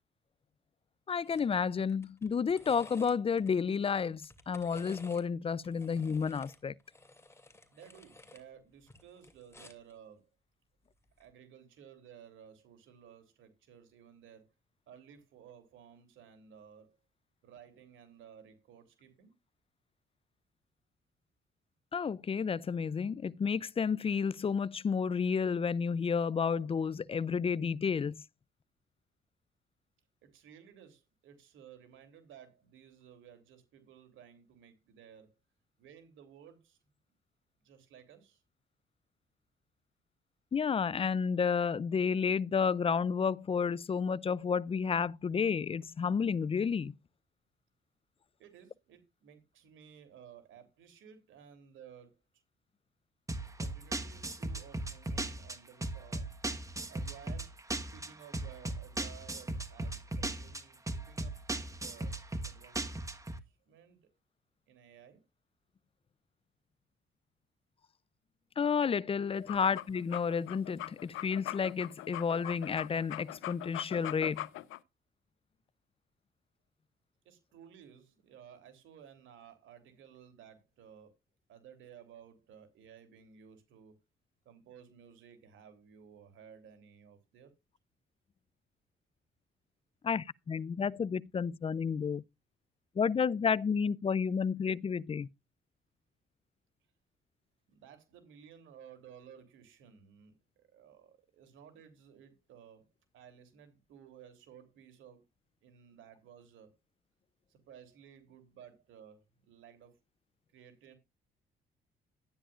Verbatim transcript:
I can imagine. Do they talk about their daily lives? I'm always more interested in the human aspect. They do. They discussed uh, their uh, agriculture, their uh, social uh, structures, even their early fo- uh, forms and uh, writing and uh, records keeping. Oh, okay, that's amazing. It makes them feel so much more real when you hear about those everyday details. It's really does. It's a reminder that these uh, were just people trying to make their way in the words, just like us. Yeah, and uh, they laid the groundwork for so much of what we have today. It's humbling, really. It is. It makes me uh, appreciate and uh, continuities to of human under uh, admire. Speaking of uh, admire, have uh, been keeping up with the advancement in A I. A little, it's hard to ignore, isn't it? It feels like it's evolving at an exponential rate. Yes, truly is. Uh, I saw an uh, article that uh, other day about uh, A I being used to compose music. Have you heard any of that? I haven't. That's a bit concerning, though. What does that mean for human creativity? That's the million uh, dollar question. Uh, it's not. It's it. Uh, I listened to a short piece of in that was uh, surprisingly good, but uh, lacked of creative.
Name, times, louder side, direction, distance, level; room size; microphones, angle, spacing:
voice 1, 1.1-6.7 21.9-28.1 40.5-46.9 68.6-74.5 90.0-92.2 93.0-95.3, left 6 dB, 30° left, 0.5 m, -31 dB
sound 1, 1.3-1.5 1.8-3.5 4.1-5.3 5.6-8.4 8.8-9.9 11.1-11.3, left 2 dB, 15° left, 2.6 m, -54 dB
voice 2, 7.7-10.3 11.2-14.5 14.9-17.0 17.4-19.3 30.2-35.3 35.8-36.8 37.6-38.4 48.4-52.1 53.6-56.3 56.9-62.2 62.4-62.8 63.5-64.1 64.7-65.2 77.2-81.1 81.5-84.0 84.4-87.5 97.7-102.8 103.1-105.2 105.6-106.7 107.5-110.0 110.5-111.0, right 8 dB, 85° right, 3.1 m, -56 dB
sound 2, 53.3-63.4, right 2 dB, 15° right, 1.4 m, -38 dB
sound 3, 69.3-74.8, left 15 dB, 90° left, 0.7 m, -41 dB
12.5 x 9.9 x 2.5 m
cardioid pair, 90°, 20 cm